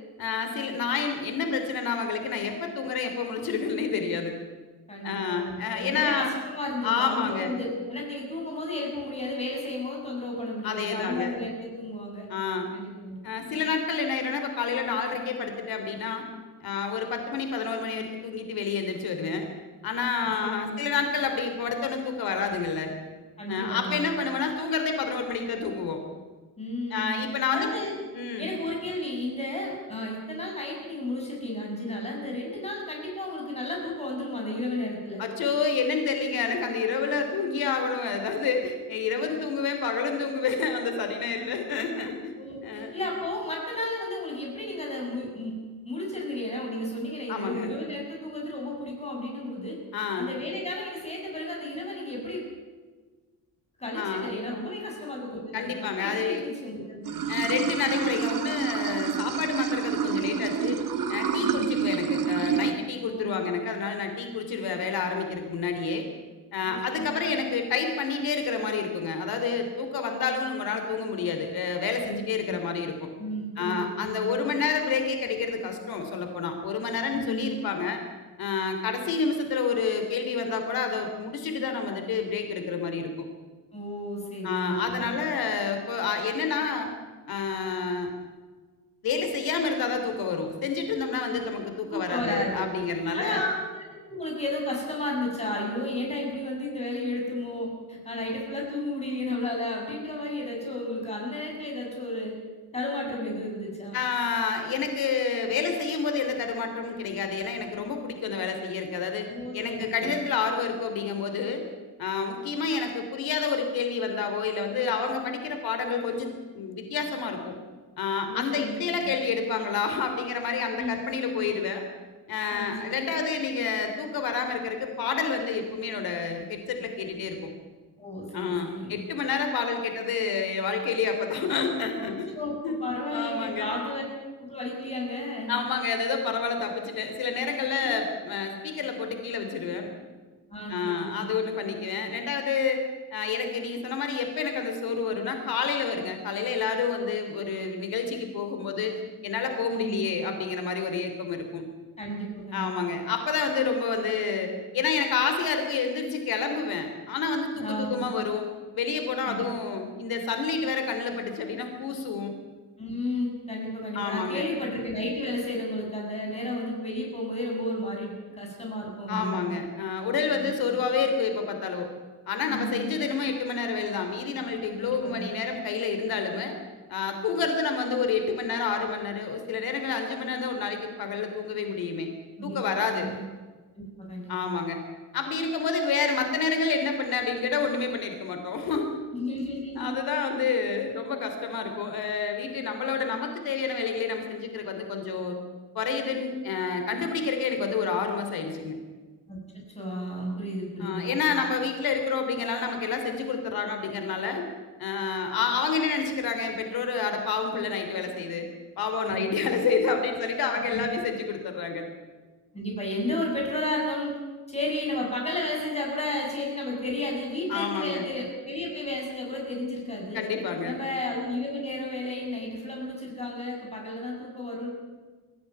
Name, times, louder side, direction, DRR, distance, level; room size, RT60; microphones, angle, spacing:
voice 1, 0.2-4.3 5.0-6.4 6.8-7.5 10.6-11.3 12.3-12.7 13.2-16.2 16.6-19.5 19.8-22.9 23.5-26.0 26.9-27.7 28.1-28.5 35.2-42.3 42.6-42.9 47.3-47.7 49.9-50.3 53.9-54.3 55.5-56.5 57.3-60.8 61.1-66.1 66.5-73.1 73.6-78.0 78.4-83.3 84.4-86.9 87.3-88.1 89.0-93.4 103.9-109.3 109.5-111.6 112.0-116.3 116.5-117.5 118.0-121.8 122.3-127.4 128.3-132.3 132.6-133.7 135.5-139.9 140.7-142.8 143.1-151.6 152.5-158.5 158.7-162.3 163.9-164.5 169.1-171.9 172.3-176.5 176.9-182.1 182.4-183.1 184.3-184.8 185.1-188.9 189.8-195.3 195.7-198.8 200.8-204.4 204.8-208.5 208.8-211.9 217.5-218.1 220.1-220.8, left 6 dB, 85° left, 5 dB, 3.3 m, -29 dB
voice 2, 4.9-12.3 12.7-13.2 20.1-20.8 23.4-24.0 26.6-27.2 27.5-27.9 28.4-35.2 39.1-39.6 41.4-41.6 42.4-45.5 45.8-49.8 50.1-52.4 53.8-57.2 61.4-61.6 63.0-63.4 66.6-67.4 72.0-72.6 73.2-74.3 77.1-77.6 83.7-85.1 91.4-91.5 91.9-92.6 93.1-102.3 102.7-104.0 109.3-110.1 118.3-119.1 120.8-121.0 121.3-121.5 122.5-122.9 128.0-129.0 132.0-134.0 134.4-135.5 137.8-138.0 140.5-141.3 149.7-150.0 152.0-152.9 157.6-158.1 159.2-159.5 162.8-169.6 170.4-170.5 172.5-172.9 174.8-175.3 182.4-182.6 183.0-183.2 183.7-184.5 189.1-190.0 199.3-199.4 199.8-201.1 209.1-209.2 209.5-209.6 210.7-210.8 212.5-214.1 214.5-220.2 220.6-224.7, left 1 dB, 15° left, -1 dB, 7.7 m, -33 dB
Water / Sink (filling or washing), 57.0-62.7, right 8 dB, 65° right, 1.7 m, -28 dB
23.5 x 15.0 x 9.6 m, 1.3 s
cardioid pair, 155°, 35 cm